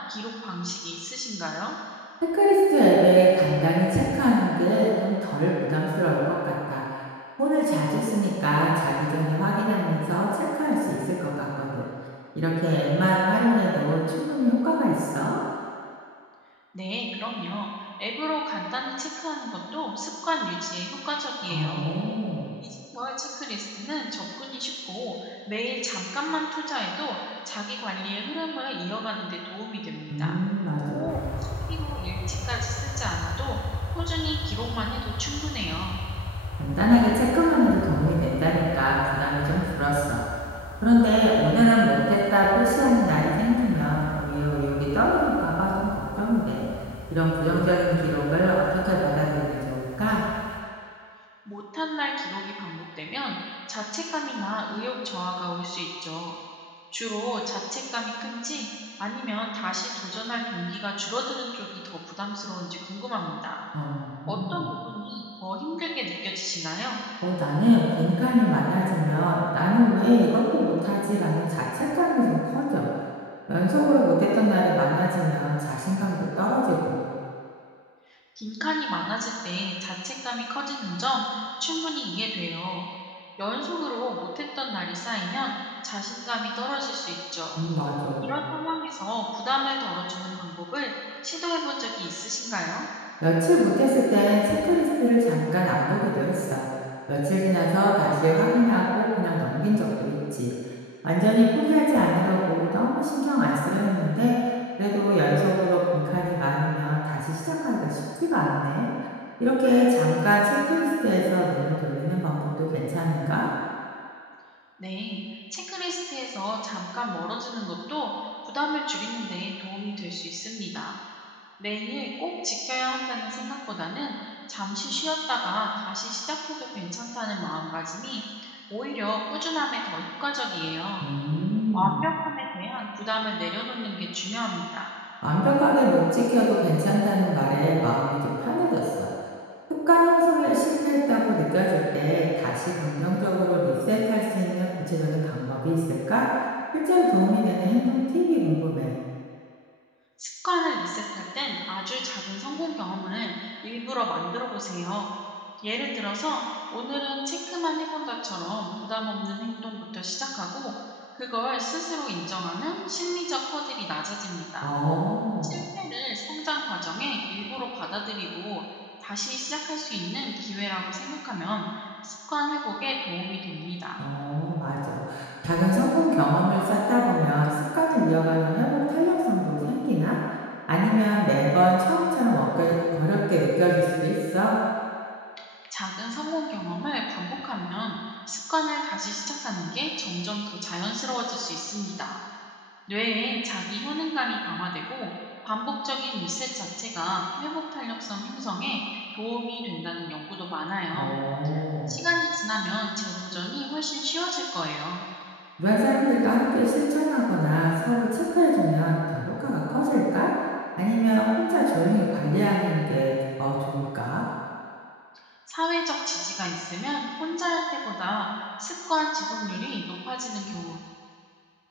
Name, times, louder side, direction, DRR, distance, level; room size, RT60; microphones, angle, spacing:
voice 1, 0.1-1.8 16.7-21.9 22.9-30.4 30.9-31.2 31.7-33.6 33.9-36.0 51.5-56.4 56.9-58.7 59.0-63.7 64.3-67.0 78.4-81.3 81.6-82.9 83.4-85.6 85.8-87.7 88.2-90.9 91.2-92.9 114.8-115.2 115.5-118.1 118.5-121.0 121.6-131.1 131.7-134.9 150.2-155.1 155.6-156.4 156.7-160.7 161.1-164.7 165.4-168.6 169.0-174.1 185.7-188.0 188.3-192.2 192.9-195.1 195.4-198.8 199.1-201.2 201.4-205.1 215.5-220.8, equal, ahead, -4 dB, 1.1 m, -31 dB
voice 2, 2.3-7.0 7.4-11.9 12.3-15.4 21.5-22.5 30.1-31.3 36.6-40.2 40.8-46.6 47.1-50.2 63.7-64.6 67.2-72.9 73.5-77.1 87.6-88.3 93.2-96.8 97.1-100.5 101.0-108.9 109.4-113.5 131.0-131.9 135.2-139.1 139.7-146.4 146.7-148.9 164.6-165.6 174.0-180.4 180.7-184.6 200.9-201.9 205.6-210.3 210.8-214.2, equal, 65° right, -4 dB, 1.4 m, -22 dB
sound 1, 31.1-50.6, left 1 dB, 40° left, 0.9 m, -35 dB
16.0 x 5.8 x 3.6 m, 2.3 s
head